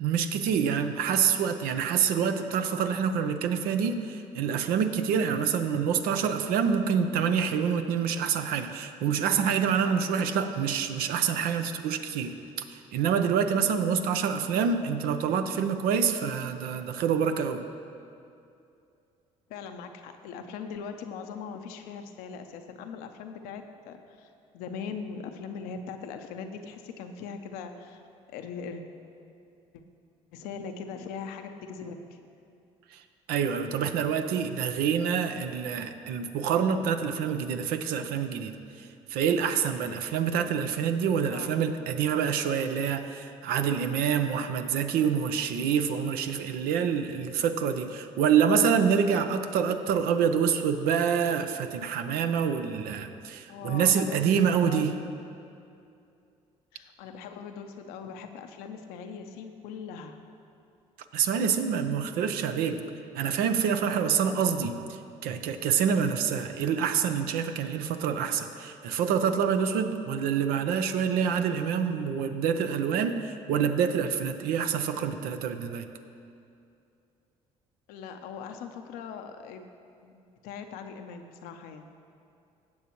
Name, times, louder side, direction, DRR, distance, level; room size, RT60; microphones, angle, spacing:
voice 1, 0.0-12.3 12.7-17.6 32.9-33.0 33.3-54.9 61.1-62.8 63.1-75.9, right 7 dB, 75° right, 8 dB, 0.7 m, -27 dB
voice 2, 19.5-24.3 24.5-28.0 28.3-28.8 30.3-32.2 41.3-41.6 53.5-54.2 54.5-55.0 56.7-60.2 77.9-79.6 80.0-81.9, left 6 dB, 80° left, 6 dB, 0.7 m, -40 dB
16.0 x 7.1 x 3.0 m, 2.6 s
hypercardioid pair, 60°, 15 cm